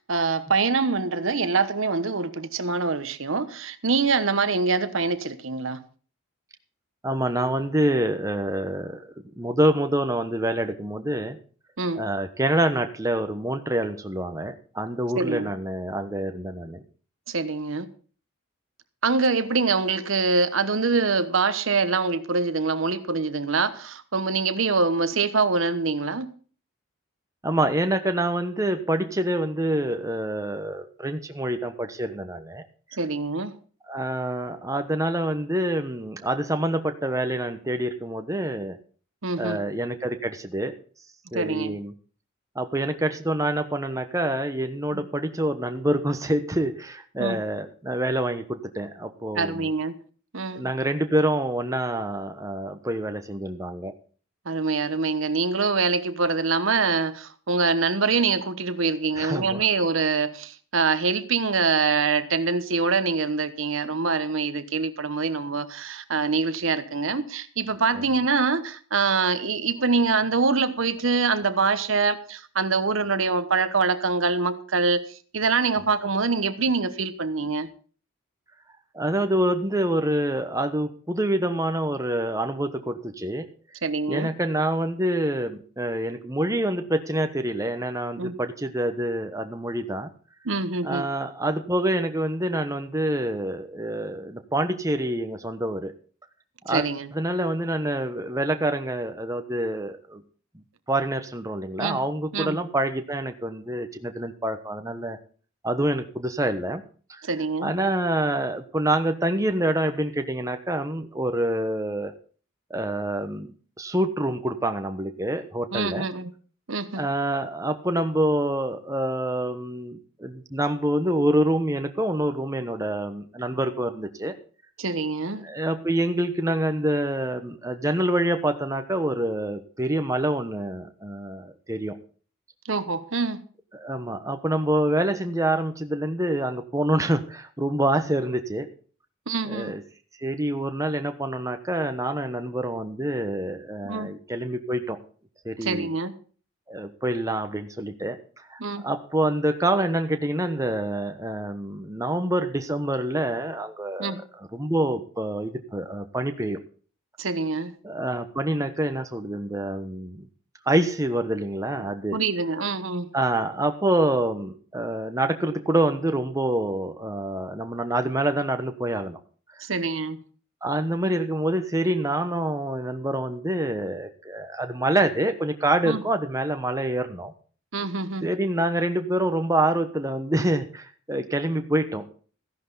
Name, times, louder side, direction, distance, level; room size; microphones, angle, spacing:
voice 1, 0.1-5.8 11.8-12.0 15.1-15.5 17.3-17.9 19.0-26.3 33.0-33.5 39.2-39.6 41.3-41.8 44.9-45.0 47.2-47.4 49.3-49.9 50.3-50.6 54.5-75.0 75.3-77.7 83.8-84.3 88.2-88.3 90.4-91.0 96.7-97.1 101.8-102.0 102.3-102.6 107.2-107.8 115.7-116.3 116.7-117.0 124.8-125.4 132.7-133.4 139.3-139.8 143.8-144.1 145.6-146.1 148.6-148.8 154.0-154.2 157.2-157.7 162.1-163.1 169.6-170.2 175.8-176.0 177.7-178.3, right 4 dB, 70° right, 1.0 m, -24 dB
voice 2, 7.0-9.1 9.4-11.4 12.0-16.8 27.4-32.6 33.9-38.8 39.4-40.7 41.3-41.9 42.5-49.7 50.5-53.9 59.1-59.6 67.9-68.0 78.9-83.5 84.1-90.1 90.8-95.9 96.6-96.8 97.1-100.2 100.9-105.2 105.6-106.8 107.1-107.2 107.6-112.1 112.7-116.1 116.9-124.3 125.4-131.9 133.7-138.7 139.4-139.8 140.2-145.0 145.4-145.9 146.7-148.2 148.5-156.6 157.8-160.3 160.7-162.2 163.1-169.2 170.6-177.3 178.2-182.0, right 1 dB, 15° right, 1.1 m, -26 dB
15.0 x 11.0 x 4.0 m
head